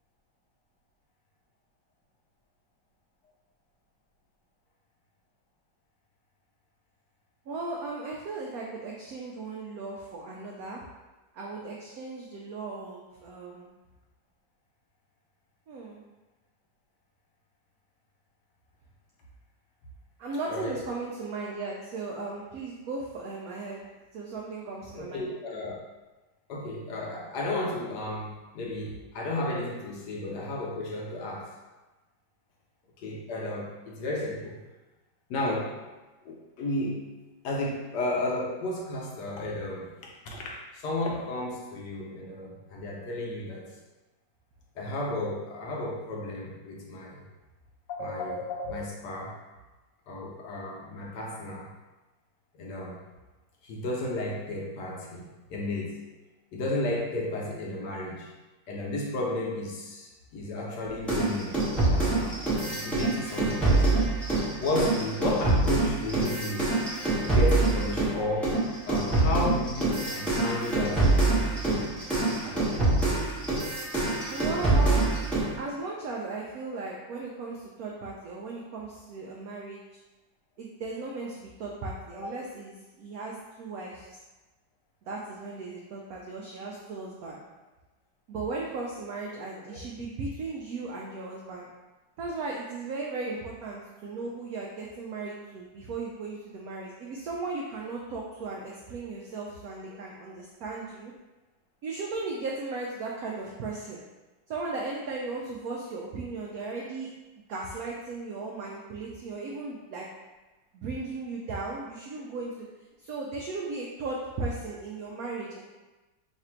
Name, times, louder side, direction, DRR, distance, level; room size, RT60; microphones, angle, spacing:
voice 1, 7.5-10.8 11.3-13.7 15.7-16.0 20.2-23.8 24.1-25.2 74.3-75.2 75.6-79.8 80.6-84.2 85.1-87.4 88.3-91.7 92.2-101.1 101.8-104.0 104.5-107.1 107.5-110.1 110.7-112.7 113.0-115.6, right 3 dB, 85° right, -2 dB, 0.8 m, -36 dB
voice 2, 20.5-20.8 25.0-25.8 26.5-31.5 33.0-34.6 35.3-35.7 36.2-37.1 37.4-39.9 40.2-40.4 40.7-43.7 44.8-47.2 47.9-49.4 50.1-51.7 52.5-53.0 53.6-56.0 56.5-58.3 58.7-62.3 62.7-63.8 64.6-66.8 67.2-68.5 68.9-71.0 71.3-72.0 72.4-72.9 82.1-82.3 89.7-89.8, left 1 dB, 70° left, -2 dB, 1.1 m, -33 dB
sound 1, 61.1-68.2 68.4-75.5, right 2 dB, ahead, 0.6 m, -25 dB
3.2 x 2.5 x 4.3 m, 1.2 s
omnidirectional pair, 2.1 m